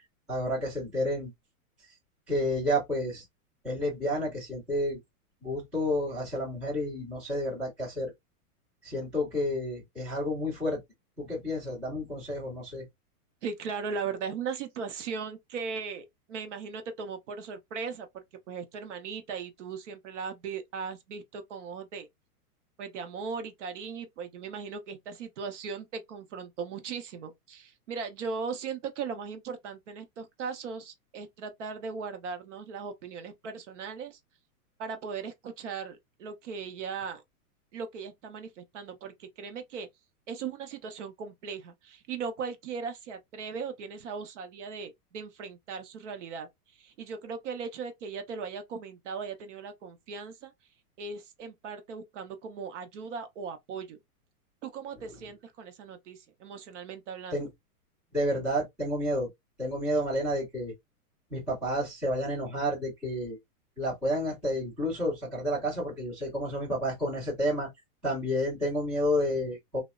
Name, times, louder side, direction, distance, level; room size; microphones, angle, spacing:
voice 1, 0.3-1.3 2.3-3.2 3.6-5.0 5.4-8.1 8.8-10.8 11.2-12.8 57.3-57.5 58.1-59.3 59.6-60.7 61.3-63.4 63.8-67.7 68.0-69.8, equal, ahead, 0.4 m, -30 dB
voice 2, 13.4-22.1 22.8-34.2 34.8-37.2 37.7-39.9 40.3-50.5 51.0-54.0 54.6-57.5, right 5 dB, 50° right, 0.6 m, -38 dB
2.7 x 2.1 x 2.3 m
supercardioid pair, 165°, 46 cm